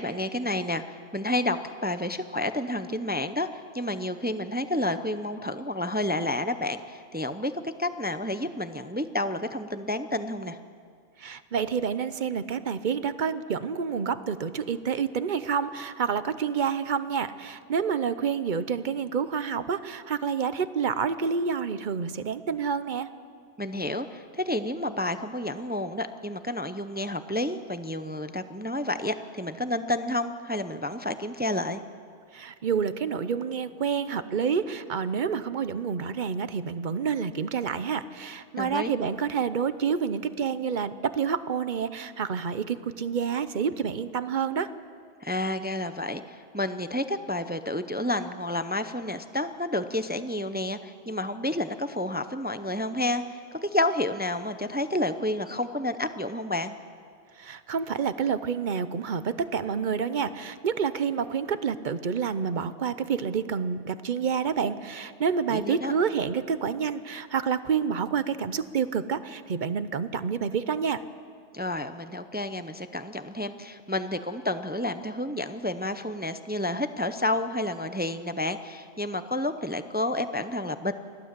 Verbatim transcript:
Bạn nghe cái này nè, mình hay đọc các bài về sức khỏe tinh thần trên mạng đó, nhưng mà nhiều khi mình thấy cái lời khuyên mâu thuẫn hoặc là hơi lạ lạ đó bạn, thì không biết có cái cách nào có thể giúp mình nhận biết đâu là cái thông tin đáng tin không nè? Vậy thì bạn nên xem là cái bài viết đó có dẫn của nguồn gốc từ tổ chức y tế uy tín hay không, hoặc là có chuyên gia hay không nha. Nếu mà lời khuyên dựa trên cái nghiên cứu khoa học á, hoặc là giải thích rõ cái lý do thì thường là sẽ đáng tin hơn nè. Mình hiểu, thế thì nếu mà bài không có dẫn nguồn đó, nhưng mà cái nội dung nghe hợp lý và nhiều người ta cũng nói vậy á, thì mình có nên tin không? Hay là mình vẫn phải kiểm tra lại? Dù là cái nội dung nghe quen, hợp lý, ờ, nếu mà không có dẫn nguồn rõ ràng á, thì bạn vẫn nên là kiểm tra lại ha. Ngoài Đồng ra ý. thì bạn có thể đối chiếu về những cái trang như là vê kép hát o nè, hoặc là hỏi ý kiến của chuyên gia á, sẽ giúp cho bạn yên tâm hơn đó. À, ra là vậy. Mình thì thấy các bài về tự chữa lành hoặc là mindfulness đó, nó được chia sẻ nhiều nè, nhưng mà không biết là nó có phù hợp với mọi người không ha? Có cái dấu hiệu nào mà cho thấy cái lời khuyên là không có nên áp dụng không bạn? Không phải là cái lời khuyên nào cũng hợp với tất cả mọi người đâu nha. Nhất là khi mà khuyến khích là tự chữa lành mà bỏ qua cái việc là đi cần gặp chuyên gia đó bạn. Nếu mà bài Vậy nữa viết đó. hứa hẹn cái kết quả nhanh, hoặc là khuyên bỏ qua cái cảm xúc tiêu cực á, thì bạn nên cẩn trọng với bài viết đó nha. Rồi, mình thì ok nha, mình sẽ cẩn trọng thêm. Mình thì cũng từng thử làm theo hướng dẫn về mindfulness như là hít thở sâu hay là ngồi thiền nè bạn. Nhưng mà có lúc thì lại cố ép bản thân là bịch.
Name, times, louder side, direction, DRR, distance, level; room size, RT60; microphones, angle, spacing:
voice 1, 0.0-10.6 23.6-31.8 38.6-38.9 45.2-53.2 53.5-56.8 65.5-65.9 71.5-80.9, left 1 dB, 15° right, 10 dB, 0.3 m, -30 dB
voice 2, 11.2-23.1 32.3-44.7 57.4-71.0, right 6 dB, 45° right, 13 dB, 0.7 m, -28 dB
29.5 x 12.0 x 7.5 m, 2.1 s
omnidirectional pair, 1.3 m